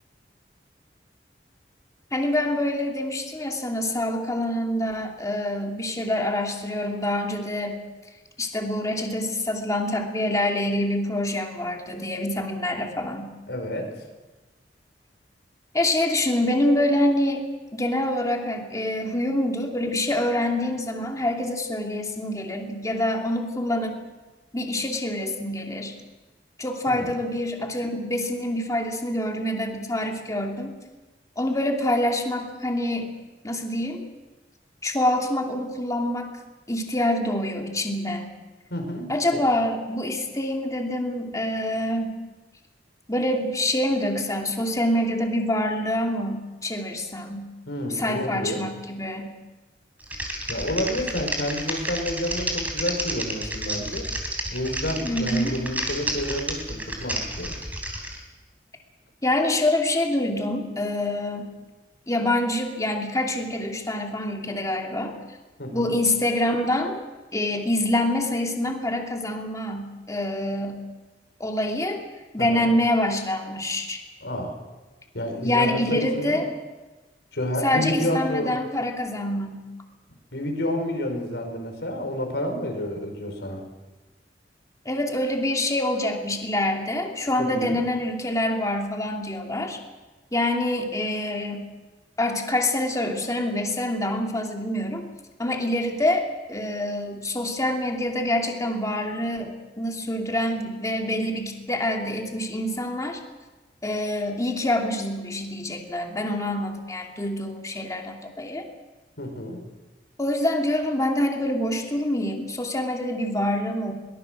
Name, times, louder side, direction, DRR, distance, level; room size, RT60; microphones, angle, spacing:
voice 1, 2.1-7.8 8.4-13.3 15.7-17.4 17.7-24.0 24.5-25.9 26.6-30.8 31.4-33.1 33.4-34.0 34.8-36.4 36.7-38.3 39.1-42.2 43.1-47.5 48.0-49.3 55.0-55.6 59.2-61.5 62.1-65.1 65.7-67.0 67.3-70.8 71.4-72.0 72.3-74.0 75.4-76.4 77.6-79.6 84.8-89.8 90.3-91.7 92.2-95.0 95.4-103.2 103.8-108.7 110.2-113.9, left 1 dB, 20° left, 1 dB, 2.8 m, -26 dB
voice 2, 13.5-13.9 26.9-27.1 38.7-39.1 47.7-48.6 50.5-54.1 54.5-57.5 65.6-66.0 72.4-72.7 74.2-74.6 75.1-76.5 77.3-78.6 80.3-83.6 87.4-87.8 109.2-109.6, left 1 dB, 80° left, 4 dB, 5.2 m, -29 dB
Typing, 50.0-58.2, right 1 dB, 10° right, 3.4 m, -31 dB
22.5 x 20.0 x 6.4 m, 1.2 s
head